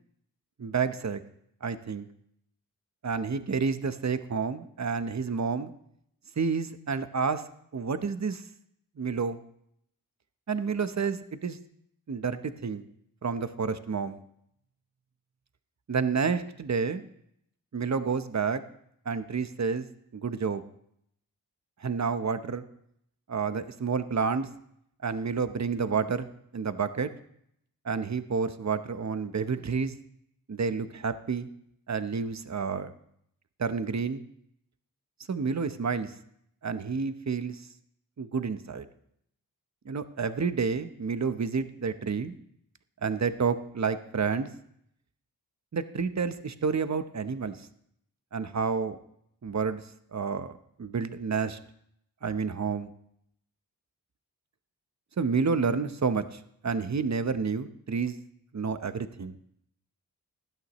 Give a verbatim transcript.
bag sack, I think. And he carries the sack home, and his mom sees and asks, "What is this, Milo?" And Milo says, "It is dirty thing from the forest, mom." The next day, Milo goes back, and tree says, "Good job." And now water uh, the small plants, and Milo bring the water in the bucket, and he pours water on baby trees. They look happy, and leaves uh, turn green. So Milo smiles, and he feels good inside. You know, every day Milo visits the tree, and they talk like friends. The tree tells a story about animals and how birds uh, build nest, I mean home. So Milo learned so much, and he never knew trees know everything.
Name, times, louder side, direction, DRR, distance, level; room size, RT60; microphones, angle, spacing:
voice 1, 0.6-1.2 1.6-2.1 3.0-5.7 6.4-7.5 7.7-8.4 9.0-9.4 10.5-11.6 12.1-12.8 13.2-14.2 15.9-17.0 17.7-18.6 19.0-19.9 20.1-20.6 21.8-22.6 23.3-24.5 25.0-27.1 27.8-29.9 30.5-31.5 31.9-32.9 33.6-34.2 35.3-36.1 36.6-37.7 38.2-38.9 39.9-42.3 43.0-44.5 45.7-47.7 48.3-49.0 49.4-49.8 50.1-51.6 52.2-52.9 55.2-58.2 58.5-59.3, right 5 dB, 45° right, 11 dB, 0.9 m, -29 dB
16.0 x 11.5 x 3.1 m, 0.72 s
cardioid pair, 50°, 38 cm